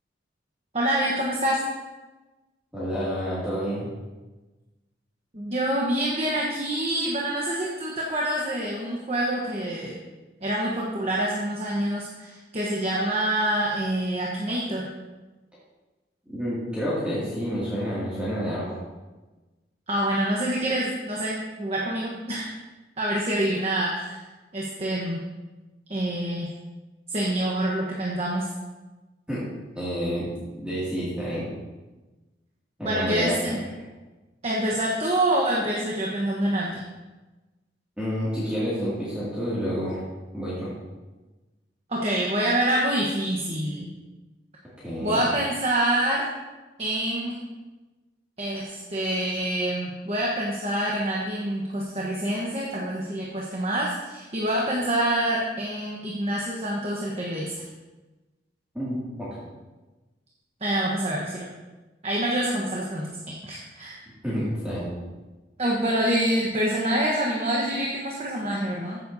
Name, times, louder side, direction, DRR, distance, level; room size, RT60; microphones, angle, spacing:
voice 1, 0.7-1.6 5.3-10.0 10.4-14.9 19.9-22.5 23.0-24.2 24.5-25.2 25.9-26.5 27.1-28.5 32.8-33.6 34.4-36.8 41.9-43.9 45.0-46.2 46.8-47.4 48.4-57.6 60.6-61.4 62.0-63.1 63.4-64.0 65.6-69.0, right 1 dB, 35° right, -3 dB, 1.2 m, -26 dB
voice 2, 2.7-3.9 16.3-18.8 29.3-29.4 29.7-31.4 32.8-33.6 38.0-40.0 40.3-40.7 44.8-45.2 58.7-59.4 64.2-64.9, equal, 5° right, -11 dB, 2.4 m, -29 dB
15.0 x 7.6 x 2.8 m, 1.2 s
head